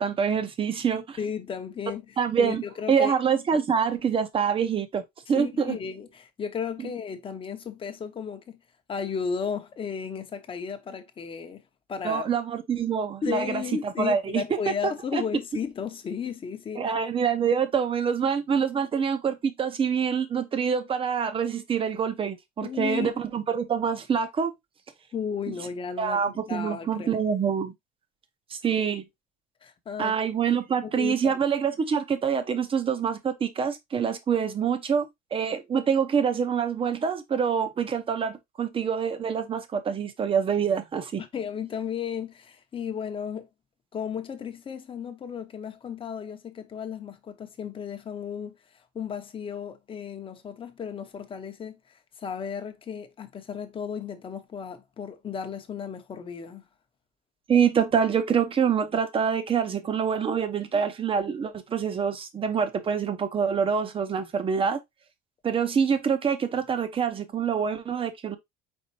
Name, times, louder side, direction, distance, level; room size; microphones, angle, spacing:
voice 1, 0.0-1.2 2.2-5.0 5.3-5.8 12.0-14.4 14.8-15.2 16.8-24.5 26.0-27.7 28.5-29.0 30.0-41.2 57.5-64.8 65.4-68.4, right 7 dB, 25° right, 0.7 m, -26 dB
voice 2, 1.2-3.1 3.5-3.6 5.3-8.6 8.9-11.6 11.9-12.3 13.2-16.9 22.6-23.2 25.1-26.2 26.5-27.1 29.6-30.2 30.8-31.4 41.2-43.5 43.9-48.6 48.9-51.8 52.2-56.6, left 7 dB, 25° left, 0.8 m, -34 dB
4.4 x 4.2 x 2.7 m
cardioid pair, 140°, 20 cm